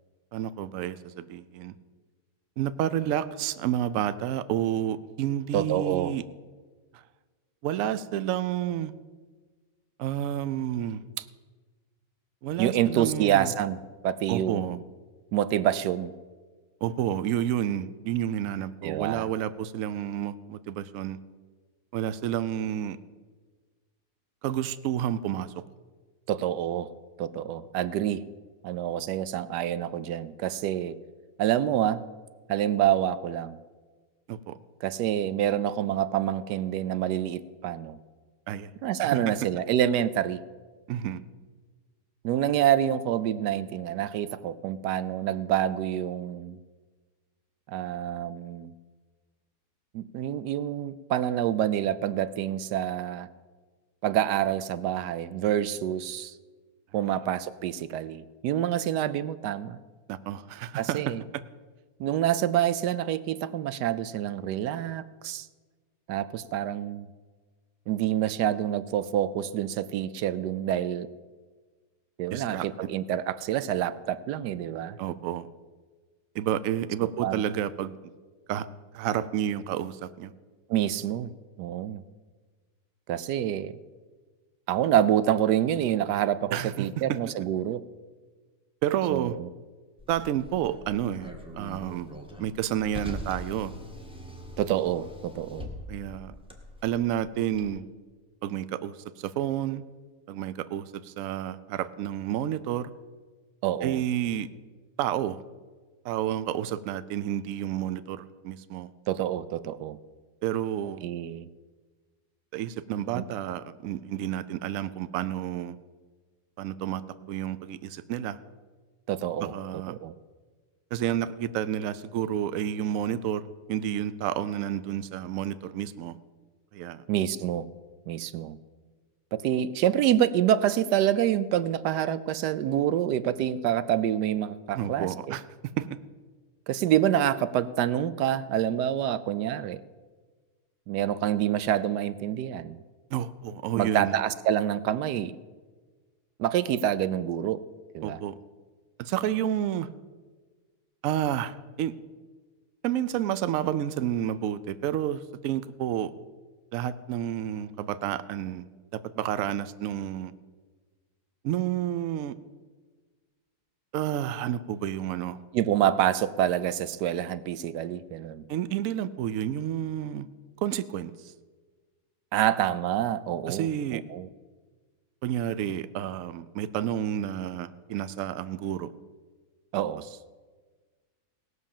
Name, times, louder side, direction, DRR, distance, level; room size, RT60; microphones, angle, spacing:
voice 1, 0.3-1.7 2.6-6.2 7.6-8.9 10.0-11.3 12.4-13.5 14.3-14.8 16.8-21.2 21.9-23.0 24.4-25.6 34.3-34.6 38.5-38.7 39.0-39.4 40.9-41.2 57.0-57.2 60.1-61.1 72.3-72.9 75.0-75.5 76.3-77.9 78.5-78.7 78.9-80.3 86.5-87.2 88.8-89.4 90.1-92.1 92.4-93.7 95.9-96.3 96.8-97.8 98.4-99.8 100.3-102.9 103.8-104.5 105.0-105.4 106.0-108.9 110.4-111.0 112.5-115.8 116.6-118.4 119.4-120.0 120.9-126.2 126.7-127.0 134.7-135.4 135.8-136.0 143.1-144.1 148.0-148.3 149.0-149.9 151.0-151.9 152.8-156.1 156.7-158.7 158.9-160.3 161.4-162.3 163.9-165.4 168.5-170.3 170.6-171.1 173.5-174.0 175.2-178.9 179.7-179.8, right 11 dB, 70° right, 14 dB, 0.9 m, -30 dB
voice 2, 5.5-6.1 12.6-14.8 15.3-16.1 18.8-19.3 26.3-26.9 27.2-28.2 28.6-31.0 31.4-32.0 32.5-33.6 34.8-38.0 38.8-40.4 42.2-46.6 47.7-48.7 49.9-53.3 54.0-56.3 56.9-59.8 60.8-61.2 62.0-65.5 66.1-67.1 67.9-71.1 72.2-75.0 77.2-77.4 80.7-81.3 81.6-82.0 83.1-83.8 84.7-87.8 89.1-89.5 94.6-95.7 103.6-104.0 109.1-110.0 111.0-111.5 113.1-113.2 119.1-119.5 119.9-120.1 127.1-127.7 128.1-128.6 129.3-135.4 136.7-139.8 140.9-142.8 143.8-145.4 146.4-147.6 147.9-148.2 165.5-168.4 172.3-174.3 179.7-180.0, right 11 dB, 85° right, 16 dB, 1.2 m, -27 dB
Car, 90.0-97.7, equal, 5° right, 1.2 m, -43 dB
17.5 x 6.3 x 7.2 m, 1.4 s
omnidirectional pair, 1.7 m